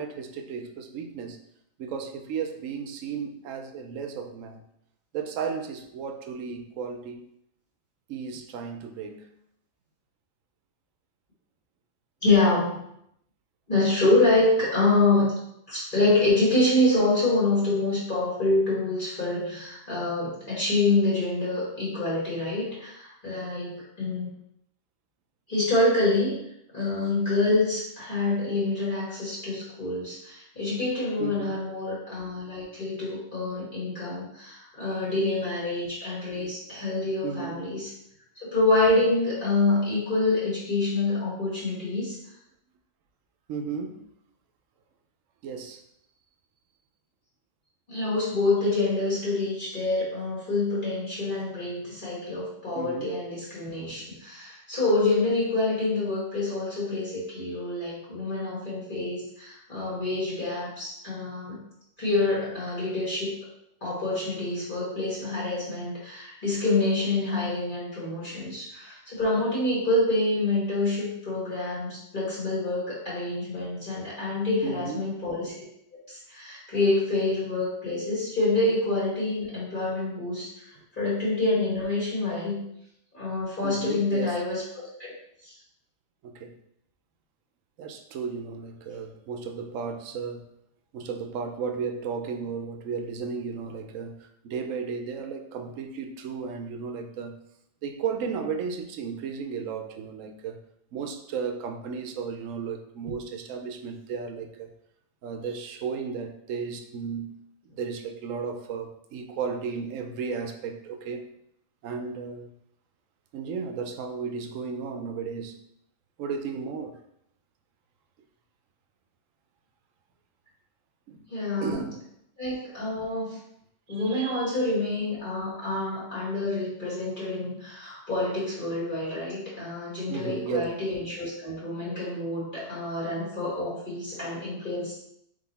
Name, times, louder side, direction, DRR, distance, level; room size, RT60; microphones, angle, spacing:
voice 1, 0.0-1.4 1.8-4.6 5.1-7.3 8.1-9.3 31.2-31.6 37.2-37.7 43.5-44.1 45.4-45.8 52.7-53.2 68.3-68.4 74.6-75.1 83.6-84.4 86.2-86.6 87.8-90.5 90.9-97.4 97.8-100.6 100.9-104.7 105.2-111.3 111.8-112.5 113.3-115.6 116.2-117.0 121.1-121.2 121.6-122.0 123.9-124.6 130.1-130.6, right 6 dB, 75° right, 6 dB, 0.9 m, -34 dB
voice 2, 12.2-12.8 13.7-15.3 15.7-24.3 25.5-26.4 26.7-37.9 38.4-42.1 47.9-61.6 62.0-63.3 63.8-75.6 76.1-80.5 81.0-82.6 83.1-85.2 85.4-85.5 121.3-121.8 122.4-123.4 123.9-135.0, left 2 dB, 40° left, -7 dB, 1.6 m, -26 dB
3.8 x 3.4 x 4.0 m, 0.75 s
omnidirectional pair, 1.4 m